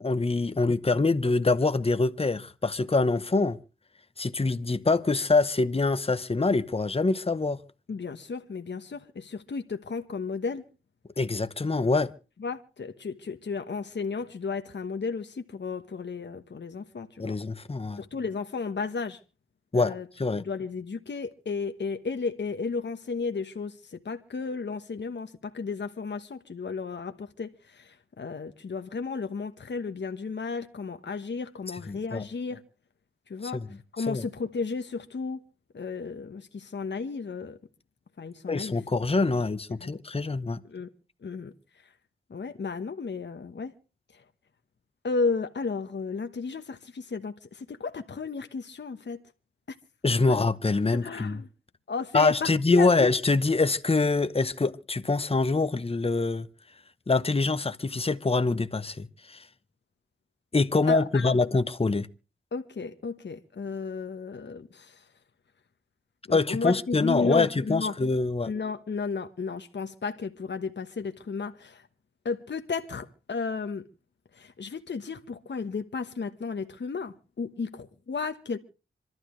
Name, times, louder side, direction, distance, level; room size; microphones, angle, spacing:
voice 1, 0.0-3.6 4.2-7.6 11.2-12.1 17.2-18.0 19.7-20.4 31.9-32.2 33.5-33.7 34.1-34.2 38.5-40.6 50.0-51.4 52.1-56.5 57.1-59.4 60.5-62.1 66.3-68.5, left 3 dB, 25° left, 0.9 m, -25 dB
voice 2, 7.9-10.6 12.4-17.3 18.0-19.2 19.7-20.1 20.4-32.6 33.3-33.6 33.9-35.4 35.7-37.6 38.2-38.8 39.7-39.9 40.7-40.9 41.2-41.5 42.3-43.7 45.0-49.2 50.3-50.4 50.9-51.5 51.9-53.1 60.9-61.4 62.5-65.0 66.3-67.9 68.5-71.9 72.2-73.8 74.4-78.6, left 4 dB, 55° left, 1.1 m, -33 dB
26.5 x 12.5 x 3.2 m
cardioid pair, 50°, 21 cm